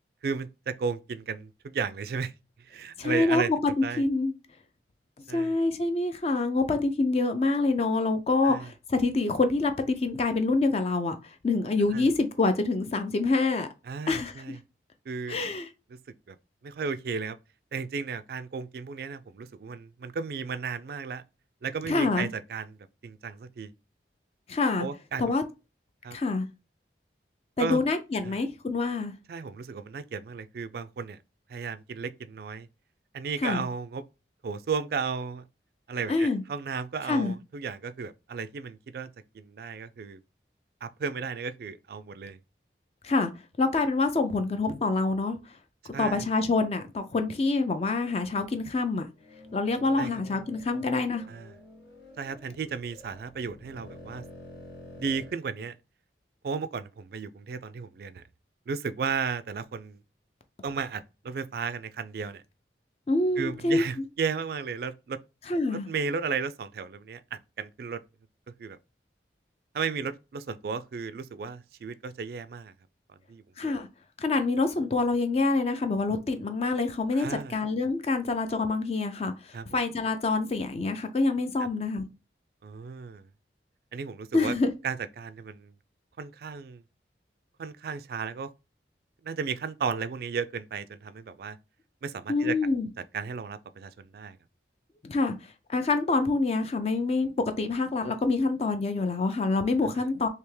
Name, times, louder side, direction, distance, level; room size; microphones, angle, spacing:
voice 1, 0.2-2.3 2.6-4.0 5.3-5.5 8.4-8.7 11.9-12.1 13.9-14.6 15.1-15.4 15.9-16.0 16.3-16.4 16.6-17.4 17.7-21.2 21.6-23.7 24.8-25.2 26.0-26.2 27.6-27.8 28.2-28.4 29.3-31.2 31.5-32.7 33.1-34.0 34.4-35.5 35.9-39.1 39.3-40.2 40.8-42.4 45.9-46.3 50.0-50.2 51.3-51.5 52.2-54.2 55.0-55.8 56.4-58.2 58.7-60.0 60.6-62.4 63.4-65.2 65.7-68.0 68.6-68.8 69.7-72.7 73.3-73.7 77.1-77.5 79.5-79.8 81.6-81.7 82.6-83.3 83.9-84.5 84.8-85.7 86.2-86.8 87.6-88.5 89.2-91.6 92.0-92.6 93.1-94.4 99.8-99.9, right 5 dB, 55° right, 0.3 m, -34 dB
voice 2, 3.0-3.7 4.0-4.3 5.3-11.2 11.4-13.7 14.1-14.3 15.3-15.7 21.9-22.3 24.5-24.9 25.2-25.4 26.1-26.5 27.6-29.1 33.4-33.6 36.1-36.4 37.1-37.3 43.0-43.3 43.6-45.4 46.0-49.1 49.5-51.2 63.1-63.8 65.5-65.9 73.6-73.9 74.2-82.0 84.3-84.7 92.3-92.9 95.0-95.3 95.7-97.3 97.6-100.3, left 3 dB, 35° left, 0.4 m, -26 dB
sound 1, 49.1-55.3, left 1 dB, 65° left, 1.1 m, -48 dB
3.4 x 2.8 x 3.1 m
head